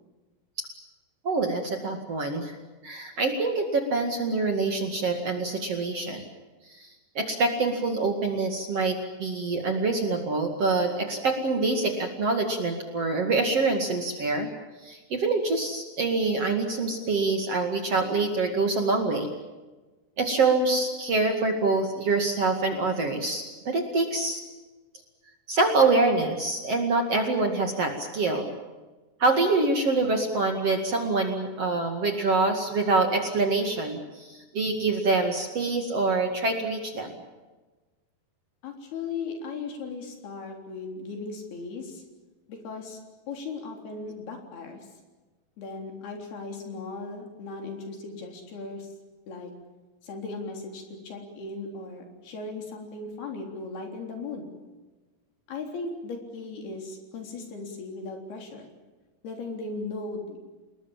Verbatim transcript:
Oh, that's a tough one. I think it depends on the relationship and the situation. Expecting full openness might be unreasonable, but expecting basic acknowledgement or reassurance seems fair. Even if just a I need some space, I'll reach out later goes a long way. It shows care for both yourself and others, but it takes self awareness, and not everyone has that skill. How do you usually respond when someone uh, withdraws without explanation? Do you give them space or try to reach them? Actually, I usually start with giving space because pushing often backfires. Then I try small, non intrusive gestures like sending a message to check in or sharing something funny to lighten the mood. I think the key is consistency without pressure, letting them know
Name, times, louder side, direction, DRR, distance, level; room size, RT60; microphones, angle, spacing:
voice 1, 1.2-2.6 2.8-6.2 6.7-14.5 14.8-19.3 20.2-24.4 25.5-28.6 29.2-37.1, right 3 dB, 45° right, 4 dB, 2.7 m, -25 dB
voice 2, 38.6-42.0 42.5-43.0 43.3-44.8 45.6-48.9 49.3-49.5 50.0-54.5 55.5-58.7 59.2-60.4, left 3 dB, 70° left, 3 dB, 5.6 m, -37 dB
29.0 x 20.5 x 7.3 m, 1.2 s
omnidirectional pair, 4.8 m